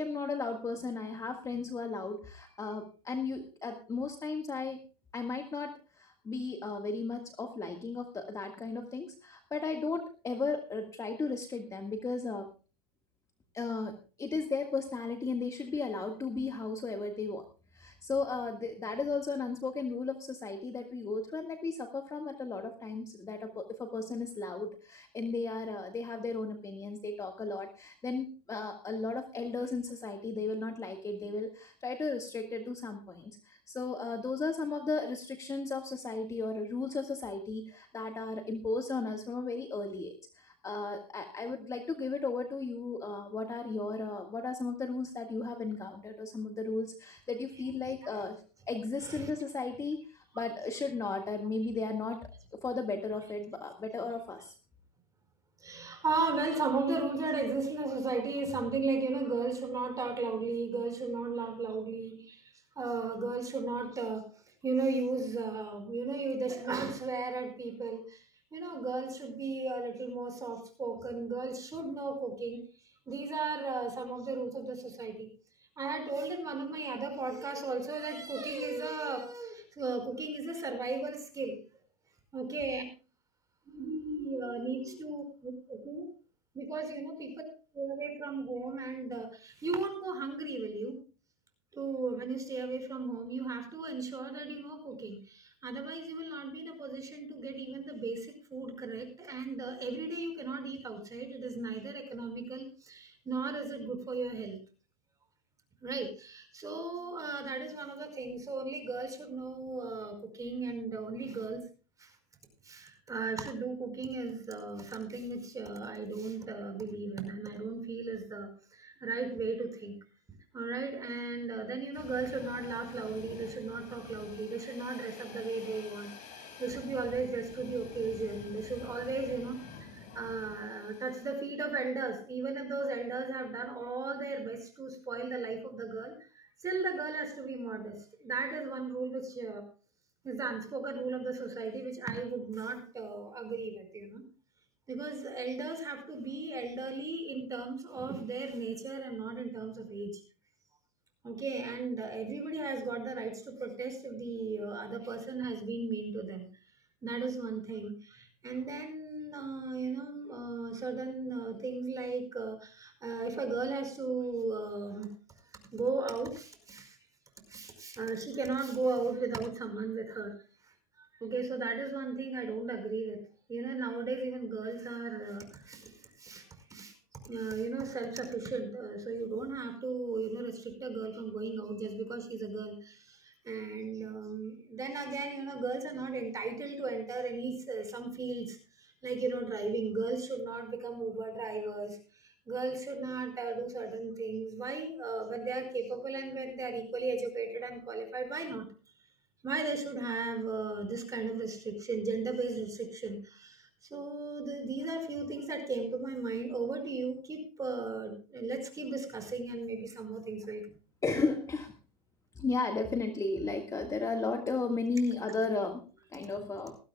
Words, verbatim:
am not a loud person. I have friends who are loud, uh, and you at most times I I might not be uh, very much of liking of the, that kind of things, but I don't ever uh, try to restrict them, because uh, uh, it is their personality and they should be allowed to be howsoever they want. So uh, th- that is also an unspoken rule of society that we go through and that we suffer from at a lot of times. That a, per- if a person is loud and they are uh, they have their own opinions, they talk a lot, then uh, a lot of elders in society, they will not like it. They will try to restrict it to some points. So uh, those are some of the restrictions of society or rules of society that are imposed on us from a very early age. Uh, I, I would like to give it over to you. Uh, what are your uh, what are some of the rules that you have encountered, or some of the rules that you feel like uh, exist in the society but should not, and maybe they are not for the better of it, uh, better of us? Ah, well, some of the rules that exist in the society is something like, you know, girls should not talk loudly, girls should not laugh loudly, uh, girls should not, uh, you know, use, uh, you know, you, they should not swear at people. You know, girls should be a little more soft spoken, girls should know cooking. These are uh, some of the rules of the society. I had told in one of my other podcasts also that cooking is a uh, cooking is a survival skill. Okay, he uh, needs to quit cooking because you know people stay away from home, and uh, you won't go hungry, will you? To when you stay away from home, you have to ensure that you know cooking. Otherwise, you will not be in a position to get even the basic food correct. And uh, every day you cannot eat outside. It is neither economical nor is it good for your health. Right. So uh, that is one of the things. So only girls should know uh, cooking, and only girls uh, should do cooking is uh, something which uh, I don't uh, believe in, and I don't feel is the right way to think. All right, and uh, then you know, girls should not laugh loudly, they should not talk loudly, they should not dress up the way they want. They should be always dressed to the occasion. They should always, you know, uh, touch the feet of elders, even if those elders have done all their best to spoil the life of the girl. Still, the girl has to be modest. That is one rule which uh, is the unspoken rule of the society, which I would not uh, agree with, you know. Because elders have to be elderly in terms of their nature and not in terms of age. Okay, and uh, everybody has got the rights to protest if the uh, other person has been mean to them. That is one thing. And then, uh, you know, uh, certain uh, things like uh, uh, if a girl has to um go out, uh, she cannot go out without someone with her. Okay, so that is one thing I don't agree with. You know, nowadays even girls are, uh, uh, you know, self-sufficient. Uh, so you don't have to, you know, restrict a girl from going out just because she's a girl. And um, then again, you know, girls are not entitled to enter any s- some fields like you know driving. Girls should not become Uber drivers. Girls should not uh, do certain things. Why? Uh, when they are capable and when they are equally educated and qualified, why not? Why they should have uh, this kind of restriction, gender-based restriction. So the, these are few things that came to my mind. Over to you. Keep uh, let's keep discussing, and maybe some more things will. Yeah, definitely. Like uh, there are a lot uh, many other uh, kind of uh,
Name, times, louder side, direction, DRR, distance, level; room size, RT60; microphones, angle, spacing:
voice 1, 0.0-4.8 5.1-12.5 13.5-17.4 17.7-48.4 48.7-54.5 211.0-211.7 212.3-215.8 216.1-216.8, left 3 dB, 15° left, 5 dB, 1.7 m, -35 dB
voice 2, 55.6-62.4 62.7-64.3 64.6-68.2 68.5-72.6 73.1-75.3 75.8-81.6 82.3-82.8 83.7-86.1 86.5-87.3 87.7-90.9 91.7-104.6 105.8-111.6 112.0-112.1 112.6-120.0 120.5-139.6 140.2-144.2 144.9-150.2 151.2-156.5 157.0-165.1 165.7-167.0 167.5-170.3 171.0-173.2 173.5-176.9 177.2-198.7 199.4-210.7, right 3 dB, 15° right, 6 dB, 5.1 m, -36 dB
Jet Car, 121.9-131.5, left 5 dB, 40° left, 6.4 m, -49 dB
20.5 x 15.5 x 2.3 m, 0.35 s
supercardioid pair, 125°, 20 cm